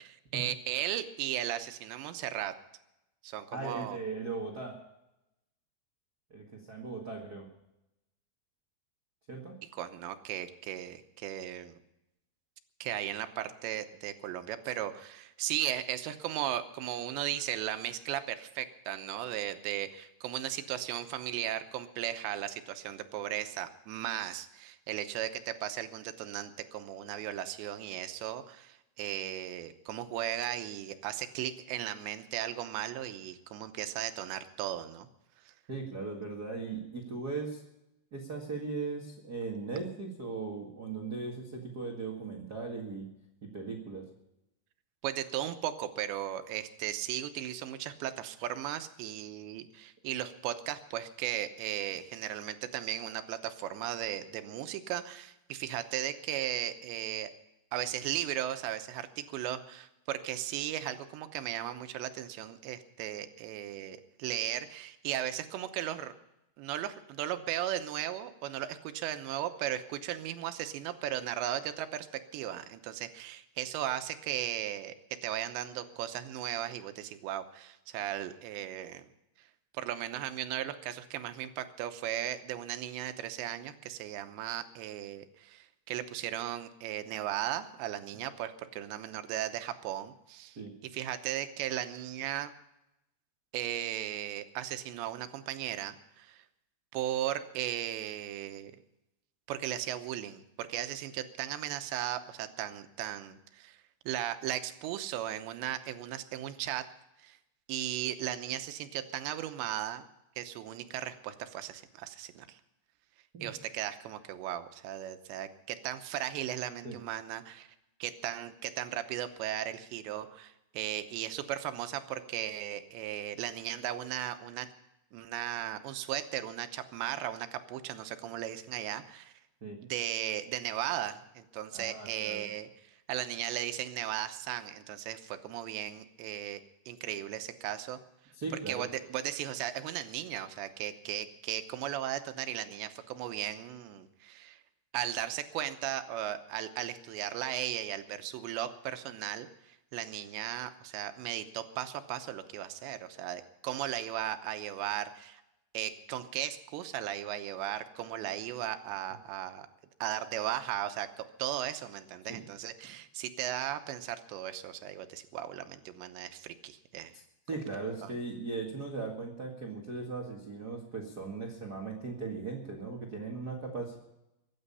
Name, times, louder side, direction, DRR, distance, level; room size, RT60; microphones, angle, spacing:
voice 1, 0.3-2.5 3.2-4.0 9.6-11.8 12.8-35.1 35.5-35.6 45.0-57.3 57.7-66.1 66.6-72.1 72.3-75.0 75.2-79.0 79.7-90.6 90.9-92.5 93.5-96.4 96.9-98.7 99.5-103.8 104.1-106.9 107.2-107.4 107.7-110.1 110.4-112.6 113.4-117.7 118.0-124.7 125.1-129.3 129.8-132.7 133.1-138.0 138.7-144.6 144.9-149.5 149.9-155.4 155.7-159.7 160.0-167.2 168.0-168.1, right 12 dB, 80° right, 9 dB, 3.1 m, -36 dB
voice 2, 3.5-4.8 6.3-7.5 9.3-9.6 35.7-37.6 38.1-43.1 43.4-44.1 90.5-90.7 113.3-113.5 116.8-117.0 129.6-129.8 131.7-132.5 138.3-138.9 162.3-162.4 167.5-174.0, right 4 dB, 55° right, 0 dB, 1.0 m, -38 dB
23.5 x 9.3 x 5.5 m, 0.88 s
omnidirectional pair, 5.1 m